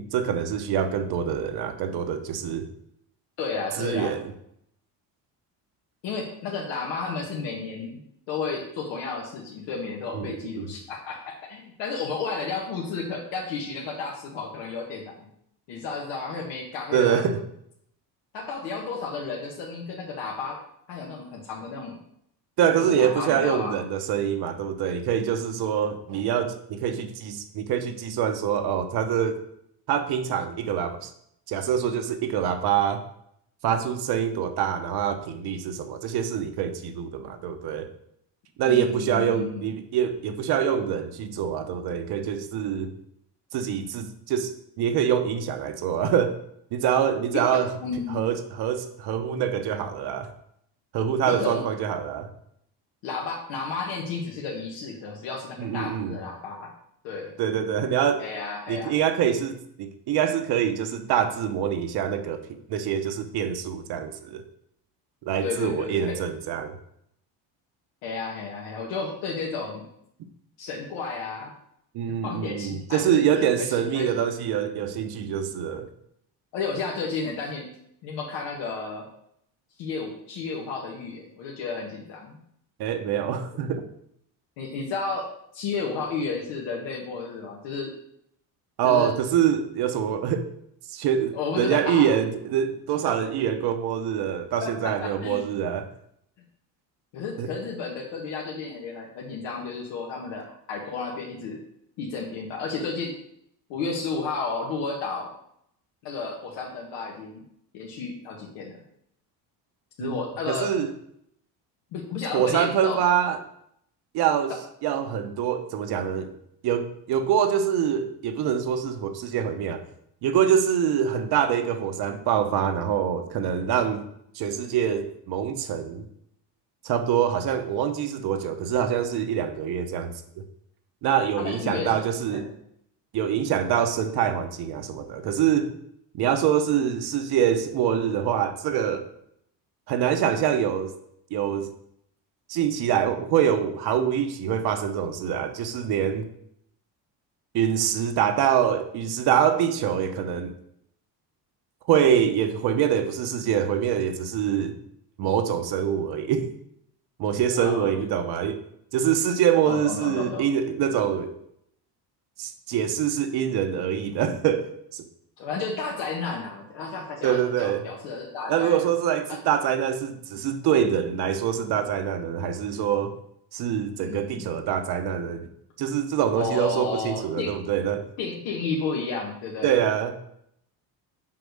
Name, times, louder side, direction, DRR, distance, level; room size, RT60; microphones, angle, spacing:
voice 1, 0.0-2.7 3.8-4.3 10.1-10.7 16.9-17.4 22.6-29.4 29.9-31.1 31.5-33.0 33.6-37.9 38.6-42.9 43.5-44.5 44.8-46.4 46.7-47.7 48.1-50.3 50.9-52.3 55.6-56.2 57.4-58.2 58.7-62.4 62.7-64.4 65.2-66.8 71.9-75.9 82.8-83.9 88.8-90.5 90.9-95.9 97.4-97.5 110.0-110.1 110.5-110.9 112.3-113.4 114.1-114.5 114.8-116.3 116.6-119.8 120.2-124.1 124.3-126.1 126.8-130.1 131.0-132.5 133.1-135.7 136.1-139.1 139.9-140.9 141.3-141.7 142.5-146.3 147.5-150.5 151.9-154.7 155.2-156.5 157.2-158.6 158.9-161.3 162.4-165.1 167.2-167.8 168.5-173.2 173.5-175.5 175.8-178.1 179.6-180.2, right 9 dB, 65° right, 8 dB, 1.0 m, -25 dB
voice 2, 3.4-4.1 6.0-8.0 8.3-15.1 15.7-17.2 18.3-20.6 20.9-22.0 22.7-23.7 38.6-39.7 47.3-48.2 51.3-51.6 53.0-56.7 57.0-57.3 58.2-58.9 65.4-66.1 68.0-69.9 70.6-71.5 72.2-73.7 73.9-74.1 76.5-77.7 78.0-79.1 79.8-82.4 84.6-85.3 85.5-87.9 88.8-89.1 91.3-92.1 94.6-95.5 97.1-101.6 102.0-103.1 103.7-105.3 106.0-107.4 107.7-108.8 110.0-110.7 111.9-113.0 131.4-131.9 132.3-132.5 157.6-157.9 159.6-160.5 165.4-168.9 169.3-169.4 174.0-174.5 176.3-177.5 178.2-179.7, left 4 dB, 85° left, -1 dB, 1.5 m, -32 dB
5.9 x 5.0 x 6.4 m, 0.72 s
cardioid pair, 130°, 43 cm